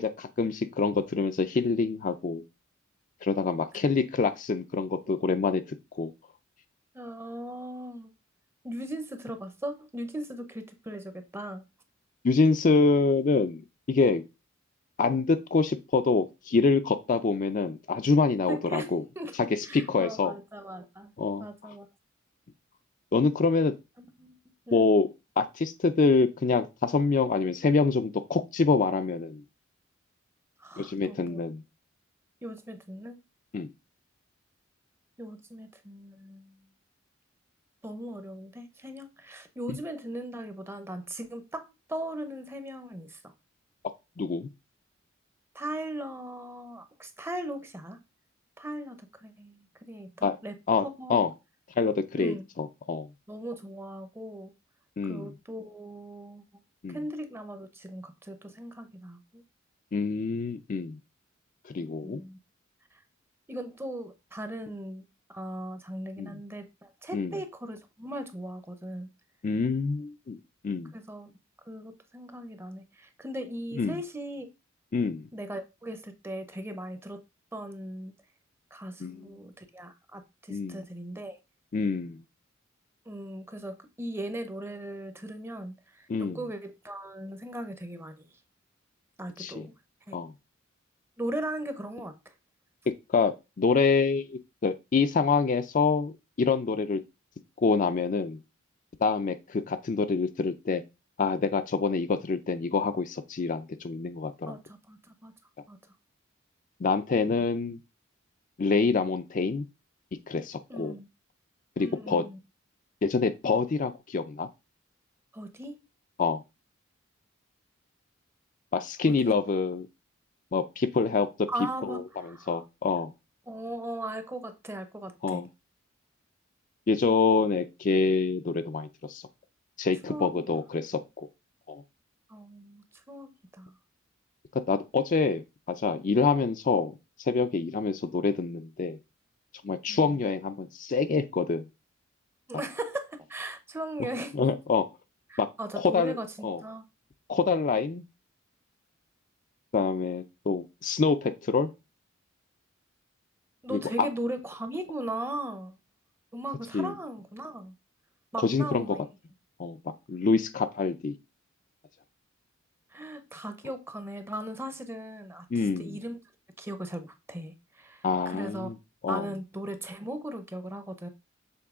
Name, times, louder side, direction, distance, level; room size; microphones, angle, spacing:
voice 1, 0.0-2.4 3.2-6.1 12.2-14.2 15.0-19.0 19.7-20.3 21.2-21.5 23.1-23.7 24.7-25.1 25.4-29.4 30.8-31.6 33.5-33.7 44.2-44.5 50.2-50.4 50.7-50.8 51.1-51.3 51.8-53.1 55.0-55.3 56.8-57.0 59.9-61.0 61.7-62.2 66.2-66.4 67.1-67.4 69.4-70.4 70.6-70.9 73.8-74.0 74.9-75.2 79.0-79.3 80.5-80.8 81.7-82.2 86.1-86.4 89.4-89.7 90.1-90.3 93.1-96.1 96.4-97.0 97.6-98.4 99.0-100.8 101.2-104.6 106.8-107.8 108.6-109.6 110.3-110.9 111.8-112.2 113.0-114.5 116.2-116.4 118.7-119.9 120.5-121.3 121.8-122.0 122.5-123.1 125.2-125.5 126.9-129.2 129.8-131.3 131.7-131.8 134.5-135.4 135.7-136.9 137.3-139.0 139.6-141.6 144.4-144.9 145.4-145.5 145.8-146.1 146.4-146.6 147.3-148.0 149.7-151.7 153.7-154.1 156.7-156.9 158.4-159.0 159.6-159.8 160.1-161.1 165.5-166.0 168.0-168.8 169.0-169.3, left 4 dB, 40° left, 0.4 m, -26 dB
voice 2, 6.9-8.1 8.6-11.6 18.5-21.1 21.4-21.9 24.2-24.3 24.7-24.9 30.6-31.4 32.4-33.2 35.2-36.6 37.8-43.2 45.5-48.0 48.6-50.5 50.8-51.2 52.2-52.4 53.3-54.5 55.0-56.4 56.9-59.4 62.0-62.4 63.5-65.0 65.3-69.1 70.9-71.3 71.7-74.5 75.3-77.2 77.5-78.1 78.7-81.4 83.1-88.3 89.2-89.7 90.1-90.2 91.2-92.2 104.5-105.3 105.7-105.8 110.7-111.1 111.8-112.4 115.3-115.8 119.1-119.2 121.5-122.6 123.5-125.4 130.1-130.5 132.3-133.7 139.9-140.1 142.5-144.3 145.3-146.8 153.6-155.8 156.3-157.7 158.3-159.1 162.9-166.2 166.6-168.7 169.1-171.1, right 1 dB, 10° right, 0.7 m, -38 dB
7.0 x 3.7 x 3.6 m
head